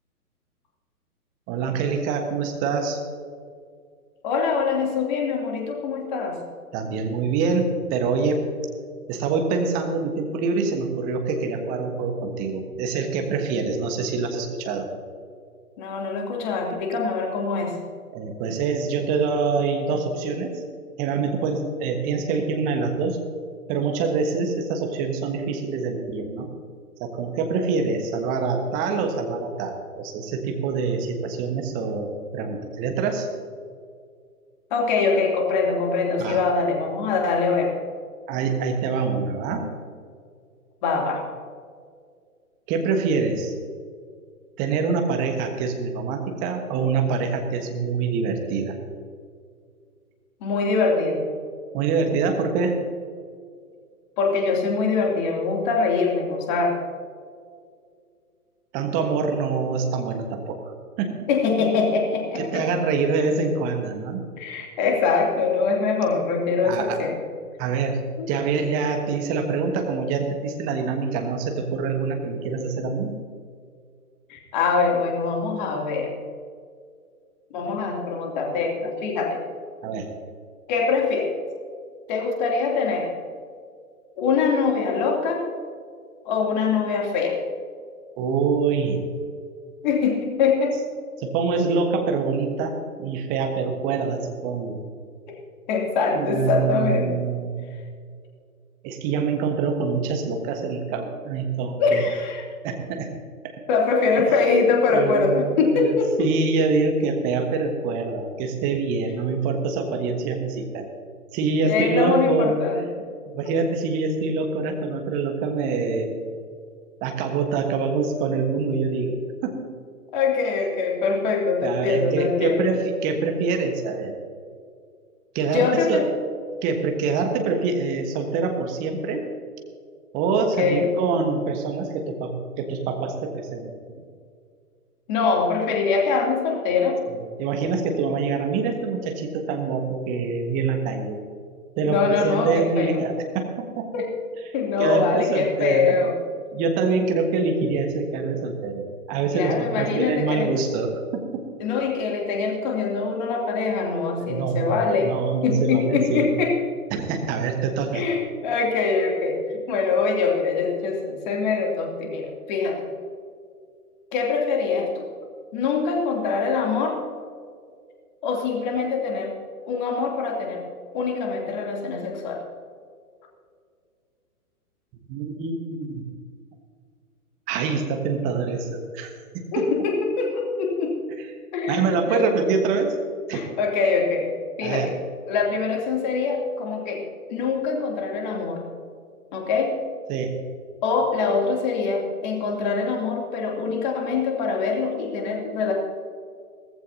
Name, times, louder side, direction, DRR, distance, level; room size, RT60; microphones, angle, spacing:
voice 1, 1.5-3.0 6.7-7.6 7.9-8.4 9.1-14.9 18.1-20.6 21.0-23.2 23.7-26.5 27.0-33.3 36.2-36.4 38.3-39.6 42.7-43.5 44.6-48.8 51.7-52.8 58.7-60.6 61.0-61.2 62.3-64.2 66.6-67.0 67.6-68.0 68.3-73.2 79.8-80.1 88.2-89.0 91.2-94.8 96.1-97.8 98.8-102.0 102.6-103.1 103.4-103.6 104.2-104.3 104.9-110.9 111.3-112.6 113.3-116.2 117.0-119.6 121.6-124.1 125.3-126.1 126.6-129.3 130.1-134.0 137.1-141.2 141.8-144.1 144.8-146.0 146.5-151.4 154.2-156.3 156.9-158.1 175.1-176.1 177.5-179.1 179.6-179.7 181.2-181.3 181.7-182.9 183.3-183.4 184.6-184.9 190.1-190.3, right 4 dB, 20° right, 4 dB, 1.3 m, -25 dB
voice 2, 4.2-6.4 15.8-17.8 34.7-37.7 40.8-41.3 50.4-51.2 54.2-56.8 61.3-62.6 64.4-67.1 68.2-68.3 74.3-76.1 77.5-79.4 80.7-81.3 82.1-83.1 84.2-85.4 86.2-87.4 89.8-90.8 95.3-95.4 95.7-97.1 101.8-102.4 103.7-106.3 111.6-113.0 113.4-113.5 120.1-122.7 125.5-126.1 130.6-130.9 135.1-137.0 141.8-143.0 143.9-144.1 144.5-146.1 149.3-150.5 151.6-155.1 155.4-156.5 157.9-159.4 159.7-162.8 164.1-165.0 165.5-167.0 168.2-169.3 169.7-170.6 170.9-172.4 179.5-181.0 181.5-182.3 183.3-184.3 184.6-184.9 185.3-187.0 187.3-188.6 189.3-189.7 190.8-195.7, left 4 dB, 30° left, 0 dB, 2.9 m, -23 dB
18.0 x 15.0 x 2.8 m, 2.1 s
figure-of-eight pair, 125°, 45 cm